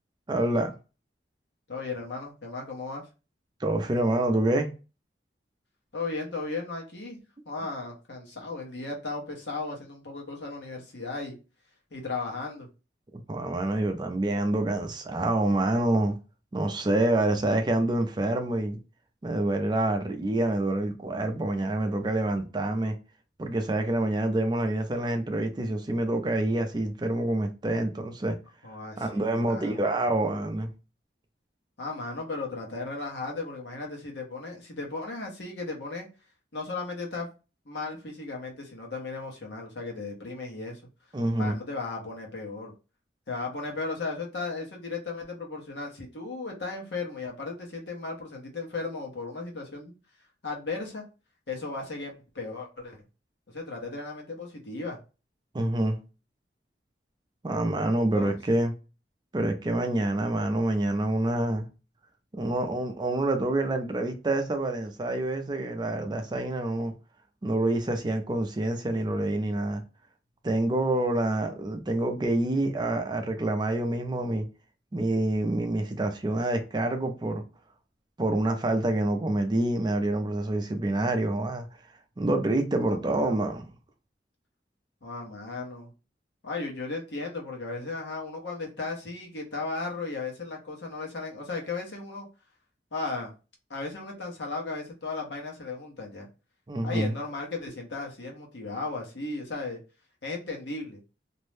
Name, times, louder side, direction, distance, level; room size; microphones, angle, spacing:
voice 1, 0.3-0.7 3.6-4.7 13.1-16.2 16.5-18.8 19.2-23.0 23.4-28.4 29.0-30.7 41.1-41.6 55.5-56.0 57.4-58.7 59.3-61.7 62.3-66.9 67.4-69.8 70.4-74.5 74.9-77.4 78.2-81.7 82.2-83.7 96.7-97.2, right 1 dB, 25° right, 0.4 m, -27 dB
voice 2, 1.7-3.1 5.9-7.2 7.5-11.4 11.9-12.7 28.6-29.8 31.8-36.1 36.5-37.3 37.7-40.8 41.4-42.7 43.3-49.9 50.4-51.0 51.5-53.0 53.5-55.0 58.1-58.4 82.8-83.5 85.0-85.9 86.4-92.3 92.9-93.3 93.7-96.3 96.8-99.8 100.2-101.0, left 3 dB, 80° left, 0.9 m, -35 dB
2.6 x 2.1 x 3.2 m
head